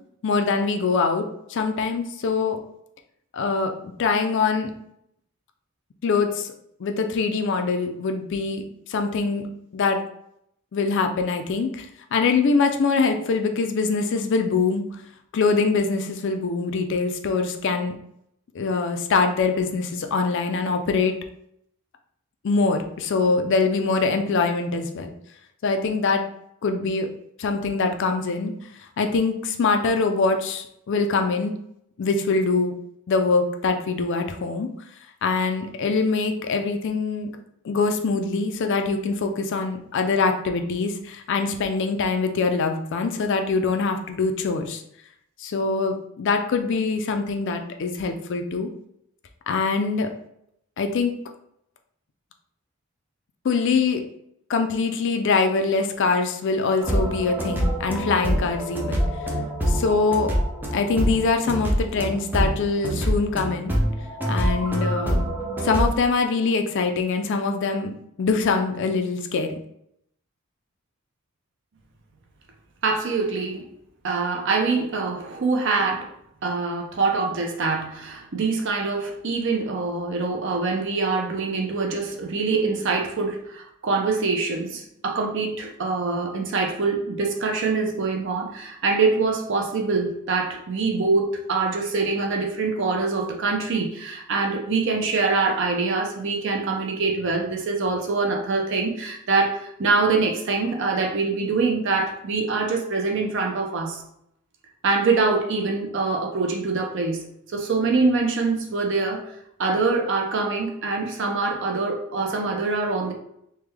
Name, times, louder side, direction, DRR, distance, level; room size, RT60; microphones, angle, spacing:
voice 1, 0.2-2.6 3.3-3.7 4.0-4.7 6.0-6.5 6.8-8.6 8.9-9.5 9.7-10.0 10.7-14.8 15.3-18.0 18.5-21.1 22.4-25.1 25.6-26.2 26.6-27.1 27.4-28.5 29.0-31.5 32.0-32.7 33.1-34.7 35.2-37.3 37.6-44.8 45.4-48.7 49.5-50.1 50.8-51.2 53.4-54.0 54.5-59.0 59.7-60.3 60.7-63.7 64.3-65.2 65.6-69.6, left 4 dB, 55° left, 5 dB, 0.4 m, -23 dB
sound 1, 56.8-65.9, equal, 10° right, 0.5 m, -25 dB
voice 2, 72.8-73.7 74.0-76.1 76.4-104.0 104.8-107.2 107.5-109.2 109.6-113.1, right 4 dB, 55° right, 2 dB, 0.6 m, -24 dB
3.4 x 2.1 x 3.4 m, 0.74 s
head